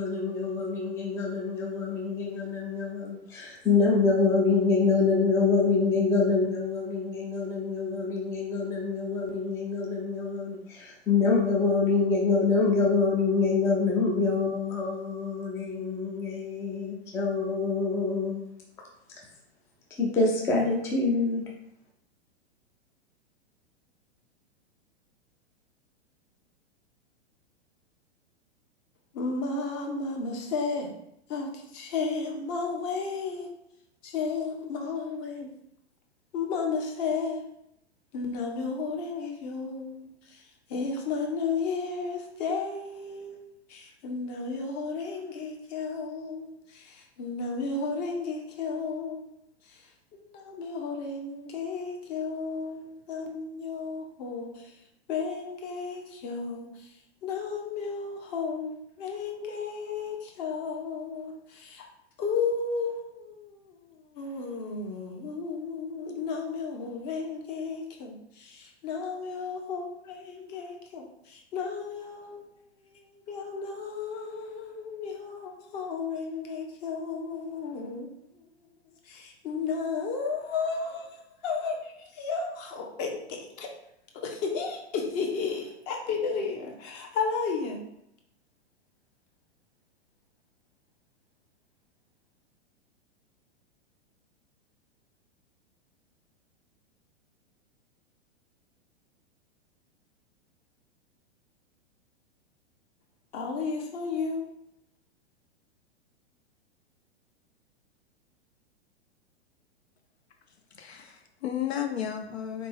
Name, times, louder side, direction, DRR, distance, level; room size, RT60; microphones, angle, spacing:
voice 1, 0.0-18.4 20.0-21.5, left 4 dB, 10° left, -2 dB, 0.4 m, -26 dB
voice 2, 29.1-30.9 31.3-33.5 34.0-35.5 36.3-37.4 38.1-49.3 49.6-54.8 55.1-61.9 62.2-72.5 72.8-78.1 78.3-78.5 79.0-83.7 84.1-87.8 103.3-104.4, left 4 dB, 35° left, 1 dB, 1.0 m, -33 dB
voice 3, 110.7-112.7, left 9 dB, 65° left, 5 dB, 0.5 m, -33 dB
4.0 x 3.3 x 3.3 m, 0.77 s
figure-of-eight pair, 105°, 34 cm